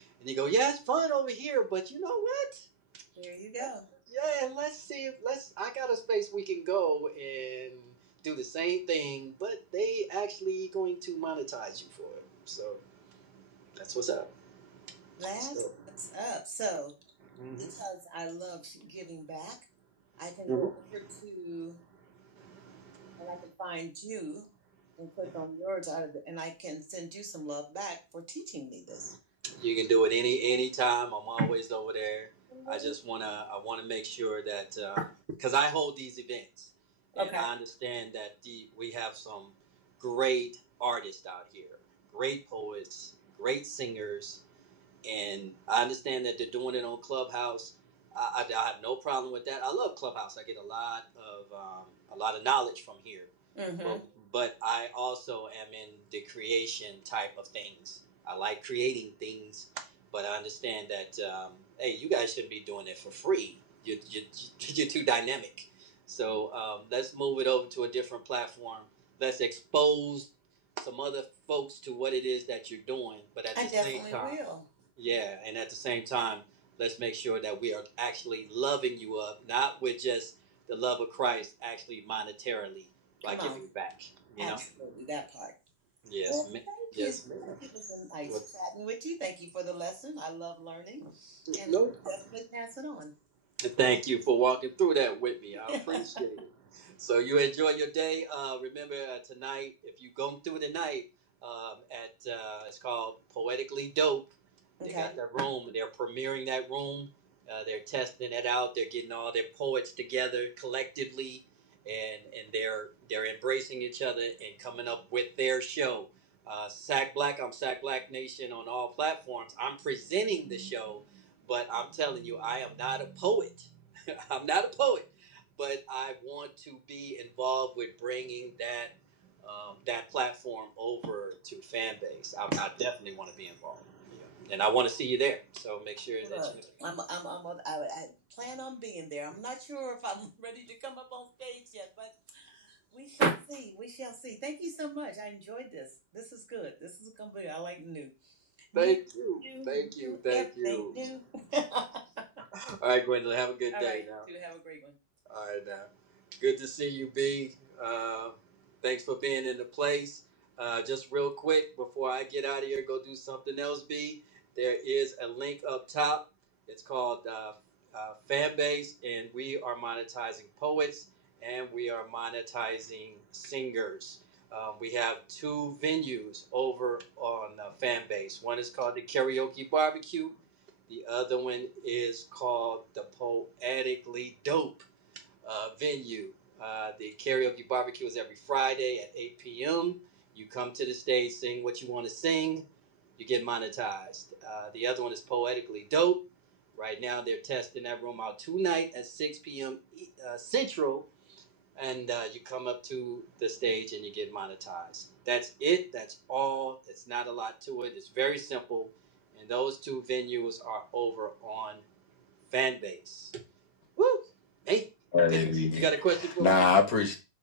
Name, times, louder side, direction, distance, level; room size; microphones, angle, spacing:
voice 1, 0.2-2.6 3.6-3.7 4.1-7.9 8.2-12.8 13.7-14.7 15.1-15.7 16.0-16.1 17.4-17.7 20.5-20.7 22.4-23.3 29.4-32.3 32.7-35.0 35.4-36.7 37.3-37.5 37.8-39.5 40.0-40.5 40.8-41.8 42.1-43.1 43.4-44.4 45.0-47.7 48.1-50.3 50.5-51.8 52.1-53.3 53.8-54.0 54.3-57.3 57.5-58.0 58.2-59.8 60.1-63.6 63.8-65.5 65.8-68.8 69.2-70.3 70.8-71.2 71.5-73.5 73.8-74.3 75.0-76.4 76.8-80.3 80.7-82.8 83.2-83.5 83.8-84.6 86.1-86.6 87.0-87.5 88.2-88.4 91.5-92.1 93.6-96.4 96.7-99.7 100.0-101.0 101.4-104.2 104.8-107.1 107.5-111.4 111.9-116.1 116.5-121.0 121.5-123.7 124.1-125.0 125.3-128.9 129.4-132.5 132.8-136.4 148.7-149.4 149.7-150.9 152.5-154.2 155.3-155.9 156.4-158.3 158.8-160.2 160.6-164.1 164.6-166.2 166.9-167.5 167.9-171.0 171.4-174.2 174.5-180.3 180.9-184.7 185.4-186.3 186.6-189.9 190.4-192.6 193.3-196.2 196.8-201.0 201.8-206.7 207.1-208.9 209.4-211.8 212.5-213.4 214.0-214.2 214.7-214.8 215.8-216.5, right 6 dB, 70° right, 1.5 m, -32 dB
voice 2, 3.2-3.9 15.2-15.5 16.1-16.9 17.6-19.6 20.2-21.8 23.2-24.5 25.0-29.1 31.4-31.5 32.5-32.9 34.9-35.0 37.1-37.5 53.5-54.0 73.5-74.6 83.2-83.6 84.4-85.5 86.3-87.2 87.6-91.8 92.1-93.1 95.7-96.3 104.8-105.4 132.5-132.7 136.2-145.9 146.1-148.3 148.7-149.0 149.4-152.4 153.7-154.9, right 3 dB, 45° right, 1.5 m, -38 dB
voice 3, 215.1-217.2, left 4 dB, 55° left, 1.7 m, -25 dB
6.3 x 4.3 x 4.9 m
omnidirectional pair, 1.9 m